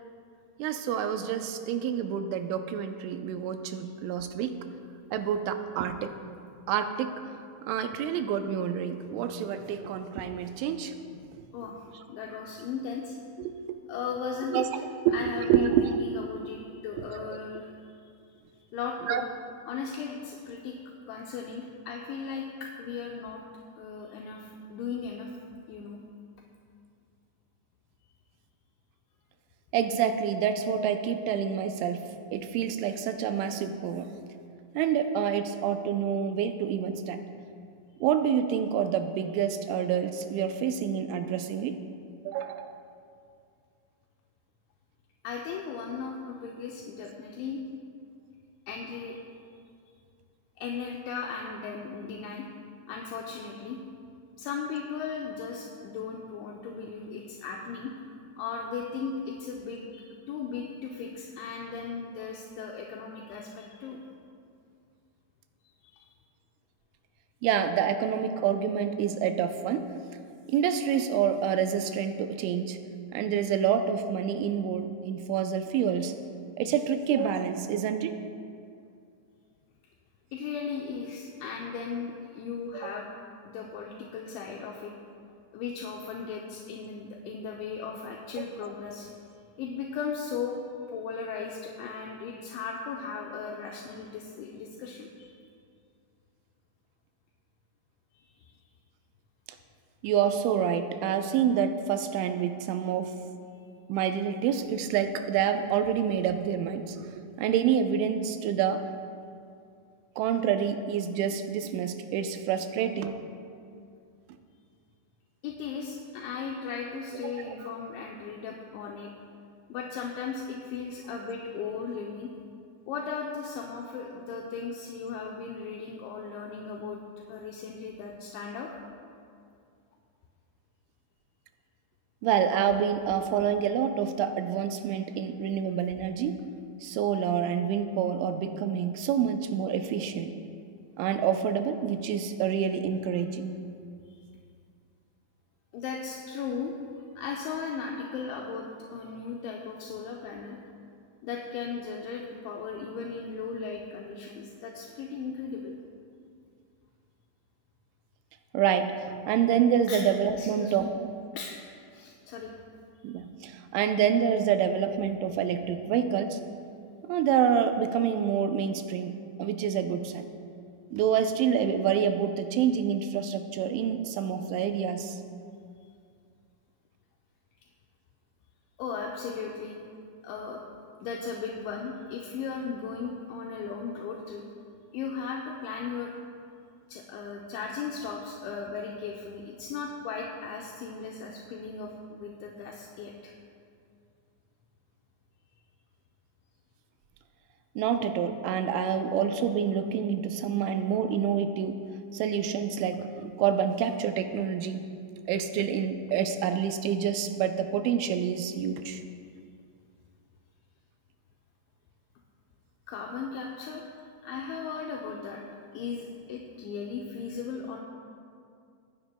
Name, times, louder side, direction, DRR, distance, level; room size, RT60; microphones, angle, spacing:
voice 1, 0.6-4.5 5.1-6.1 6.7-7.2 7.6-11.4 13.4-13.8 14.5-14.6 15.1-16.0 17.1-17.4 19.1-19.2 29.7-32.0 32.3-34.1 34.8-37.2 38.0-41.7 42.3-42.8 67.4-69.9 70.5-72.8 73.1-76.1 76.6-78.2 82.8-82.9 100.0-103.1 103.9-108.8 110.2-113.2 117.2-117.7 132.2-136.4 136.8-140.3 141.0-143.6 158.5-161.1 163.0-166.4 167.1-170.3 170.9-175.2 197.8-201.8 202.1-204.8 205.1-209.0, right 8 dB, 85° right, 8 dB, 3.0 m, -27 dB
voice 2, 12.1-13.1 13.9-14.7 15.1-17.7 18.7-19.3 19.7-20.7 21.1-23.4 23.8-25.3 25.7-26.0 45.2-47.6 48.7-49.2 50.6-52.4 52.9-53.8 54.4-57.9 58.4-64.0 65.8-66.1 80.3-83.1 83.4-84.9 85.5-89.1 89.6-90.6 90.9-95.4 98.1-98.5 115.4-119.1 119.7-122.3 122.9-127.0 127.3-128.7 144.1-144.2 145.7-146.7 147.2-150.6 151.2-155.8 159.9-160.0 160.4-160.9 161.3-161.6 161.9-162.5 178.8-179.7 180.2-180.6 181.0-184.4 184.9-186.1 186.9-193.3 212.9-213.9 214.2-215.4 215.7-217.8, left 6 dB, 80° left, 0 dB, 2.9 m, -37 dB
24.0 x 9.8 x 2.2 m, 2.4 s
omnidirectional pair, 5.5 m